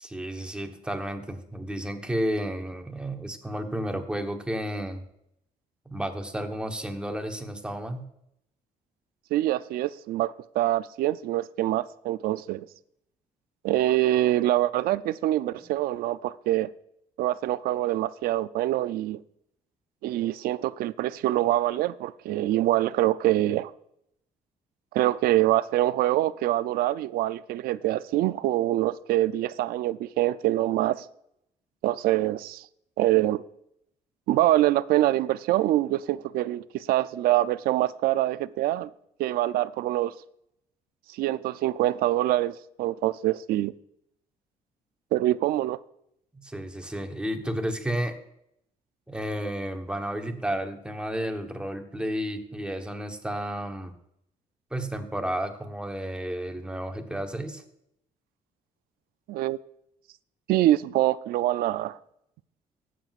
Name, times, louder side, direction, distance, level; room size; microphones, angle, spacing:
voice 1, 0.0-5.0 5.9-8.0 46.3-48.2 49.1-53.9 54.7-57.6, right 1 dB, 5° right, 1.1 m, -32 dB
voice 2, 9.3-12.7 13.6-16.7 17.2-19.2 20.0-23.7 24.9-31.1 31.8-32.7 33.0-33.4 34.3-38.9 39.2-40.2 41.1-43.7 45.1-45.8 59.3-59.6 60.5-62.0, right 15 dB, 80° right, 0.4 m, -25 dB
15.0 x 7.5 x 2.4 m
cardioid pair, 110°, 15 cm